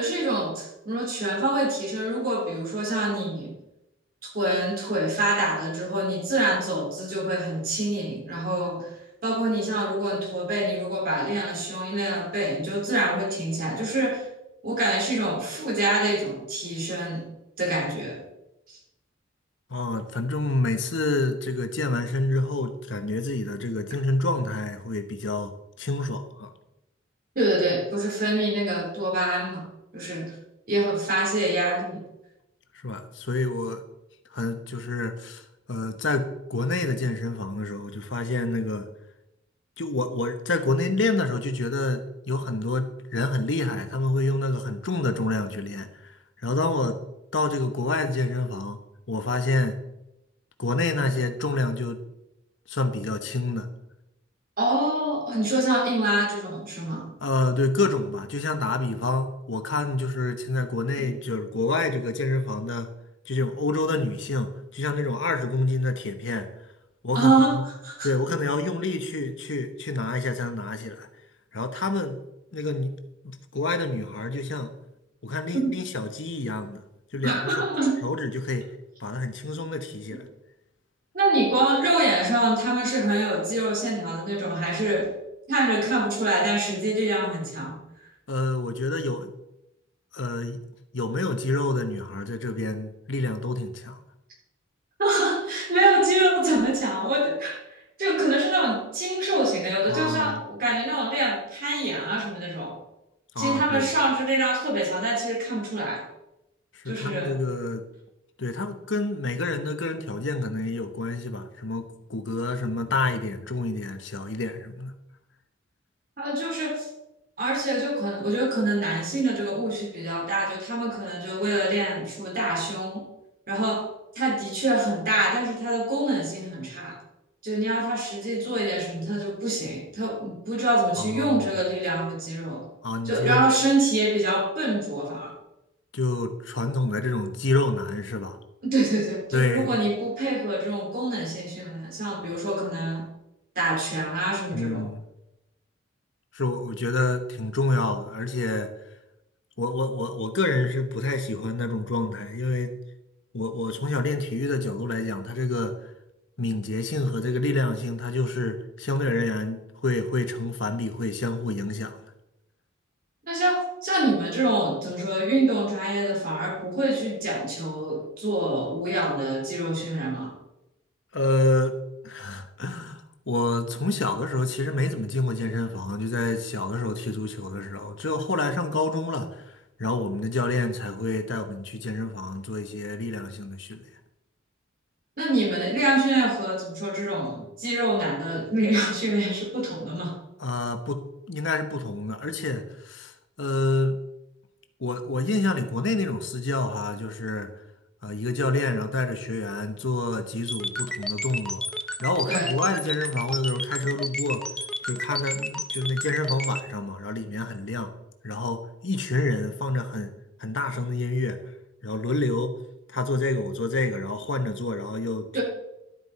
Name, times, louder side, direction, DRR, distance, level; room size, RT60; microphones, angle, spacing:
voice 1, 0.0-3.5 4.2-8.9 9.2-14.3 14.6-17.2 17.6-18.2 27.4-29.6 29.9-30.4 30.7-32.0 54.6-57.1 61.0-61.1 67.1-68.1 75.5-75.8 77.2-78.0 81.1-85.2 85.5-87.8 95.0-102.8 103.4-106.1 106.9-107.3 116.2-116.9 117.4-123.0 123.5-123.9 124.2-127.0 127.4-132.7 133.1-135.3 138.6-143.0 143.6-144.8 163.3-170.3 185.2-190.1 202.3-202.5 215.3-215.4, right 1 dB, 50° right, -1 dB, 3.6 m, -25 dB
voice 2, 19.7-26.5 32.7-33.8 34.3-35.4 35.7-38.9 39.8-46.1 46.4-47.0 47.3-48.8 49.1-49.8 50.6-52.0 52.7-53.7 57.2-62.9 63.3-66.5 67.0-67.6 68.0-71.1 71.5-72.2 72.5-72.9 73.2-74.7 75.2-76.8 77.1-77.7 78.0-78.7 79.0-80.3 88.3-89.3 90.1-90.6 90.9-94.0 99.9-100.4 103.3-103.9 106.7-107.8 108.4-114.9 131.0-131.5 132.8-133.4 135.9-138.4 139.3-139.7 144.5-145.1 146.3-148.7 149.6-152.8 153.3-155.7 156.4-162.0 171.1-171.8 172.0-179.3 179.8-183.8 190.4-194.0 194.8-197.5 198.0-201.6 202.0-204.4 204.8-207.9 208.2-210.1 210.4-211.4 211.8-212.5 212.9-215.4, left 2 dB, 75° left, 9 dB, 1.1 m, -28 dB
sound 1, 200.5-206.6, left 1 dB, 5° left, 0.6 m, -30 dB
12.0 x 8.3 x 4.2 m, 0.88 s
head